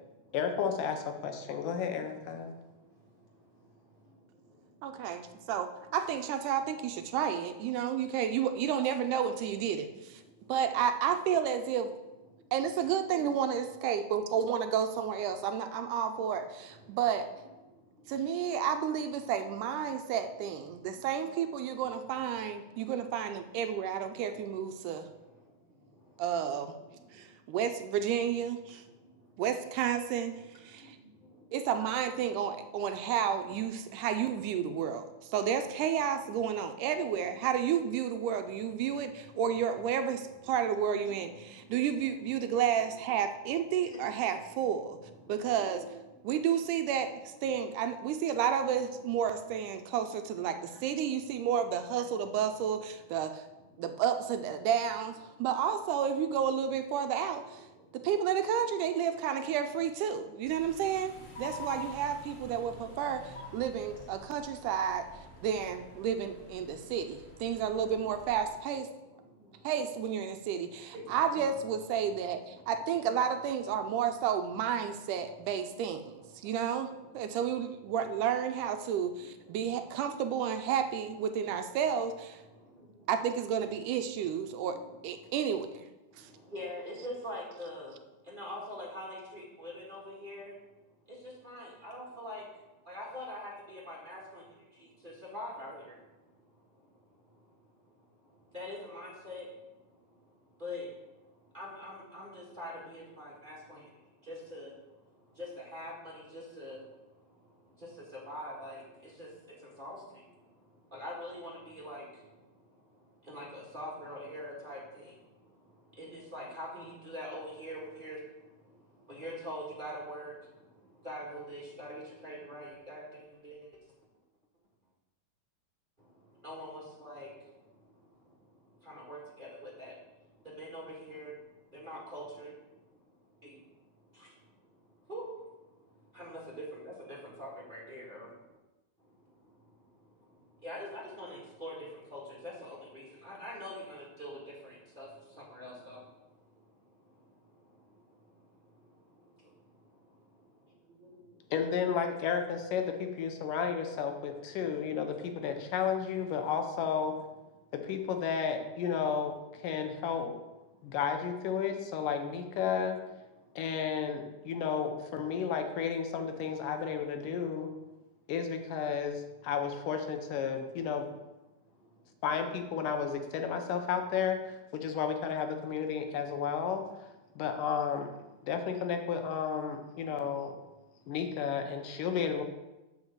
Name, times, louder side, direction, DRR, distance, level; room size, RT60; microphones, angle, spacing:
voice 1, 0.3-2.5 151.5-157.2 157.7-159.4 159.6-160.4 160.8-163.0 163.6-167.7 168.3-171.1 172.2-176.9 177.4-178.2 178.4-180.6 181.1-182.4, left 7 dB, 80° left, 6 dB, 2.4 m, -32 dB
voice 2, 2.4-6.0 6.5-6.6 10.2-10.5 12.3-12.5 13.1-13.3 16.1-16.2 16.6-17.0 17.6-18.7 19.2-19.3 19.8-20.2 20.7-21.1 21.7-22.1 22.4-22.9 23.7-23.8 24.1-26.4 26.7-27.6 28.9-29.4 30.7-31.6 32.7-33.0 33.4-33.5 33.8-34.0 34.6-35.0 35.5-35.7 36.1-36.3 36.8-36.9 37.2-37.3 38.8-39.4 39.8-39.9 40.4-40.5 41.0-41.8 43.8-46.3 46.9-47.0 47.5-47.6 50.7-50.8 53.0-53.1 53.6-53.9 55.3-55.5 57.6-58.0 61.7-61.8 62.6-63.8 64.2-64.7 65.4-65.5 66.1-66.3 66.6-67.1 67.4-68.1 69.0-69.7 70.4-72.8 73.0-73.2 73.6-74.2 74.8-77.8 78.3-78.4 78.8-80.2 81.3-81.8 82.4-83.7 84.4-85.4 86.1-90.6 91.1-123.7 126.0-138.6 139.0-151.5 154.5-155.6 160.7-160.9 163.4-163.6 171.6-172.1 177.2-177.4 180.9-181.2, equal, 25° right, -5 dB, 1.3 m, -47 dB
voice 3, 4.8-10.2 10.5-11.9 12.5-17.3 18.1-25.1 26.2-26.8 27.1-28.8 29.4-31.0 31.5-45.0 45.3-45.8 46.2-53.4 53.8-57.7 57.9-65.1 65.4-68.9 69.6-76.9 77.1-82.4 83.1-84.8 85.0-85.9 86.2-86.3, right 8 dB, 80° right, 8 dB, 2.0 m, -31 dB
sound 1, 60.4-68.5, left 2 dB, 35° left, 3.0 m, -48 dB
7.9 x 5.2 x 7.2 m, 1.0 s
omnidirectional pair, 3.8 m